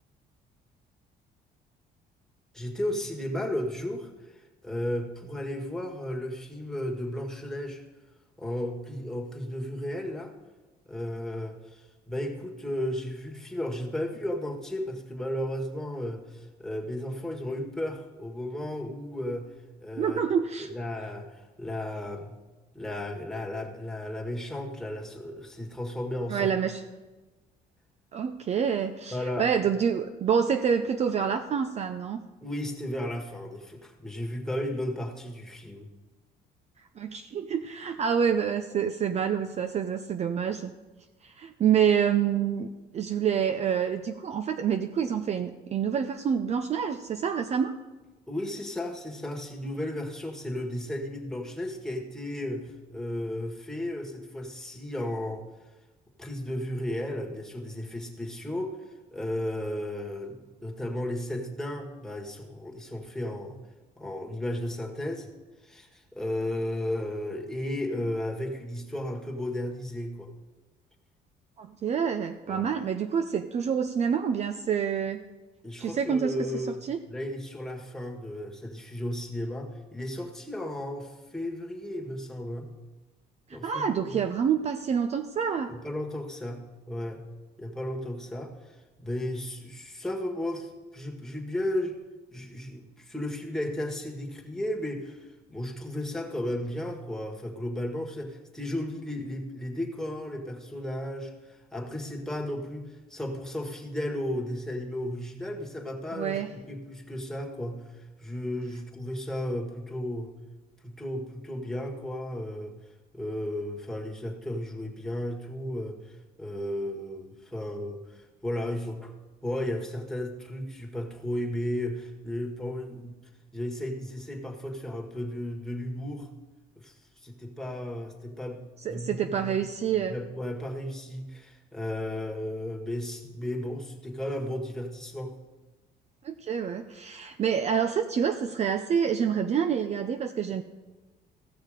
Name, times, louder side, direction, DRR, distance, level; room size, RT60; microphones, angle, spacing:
voice 1, 2.5-7.8 8.4-10.3 10.8-19.5 19.8-20.2 20.6-22.4 22.7-26.5 29.1-29.5 32.4-35.9 48.3-55.4 56.2-58.8 59.1-63.6 64.0-65.3 65.6-70.3 72.5-72.7 75.6-76.8 77.1-82.7 83.5-84.2 85.7-87.2 87.6-92.0 92.3-106.4 106.7-110.3 110.8-112.8 113.1-119.1 119.4-123.2 123.5-126.3 126.8-129.5 130.1-135.4, left 1 dB, 5° left, 0 dB, 1.6 m, -34 dB
voice 2, 20.0-20.7 26.3-26.8 28.1-32.2 36.8-40.7 41.2-42.7 42.9-47.7 71.6-75.2 75.8-77.0 83.5-85.8 106.1-106.5 128.8-130.2 136.2-140.6, right 7 dB, 40° right, 8 dB, 0.5 m, -27 dB
15.5 x 6.5 x 5.0 m, 1.2 s
cardioid pair, 110°, 17 cm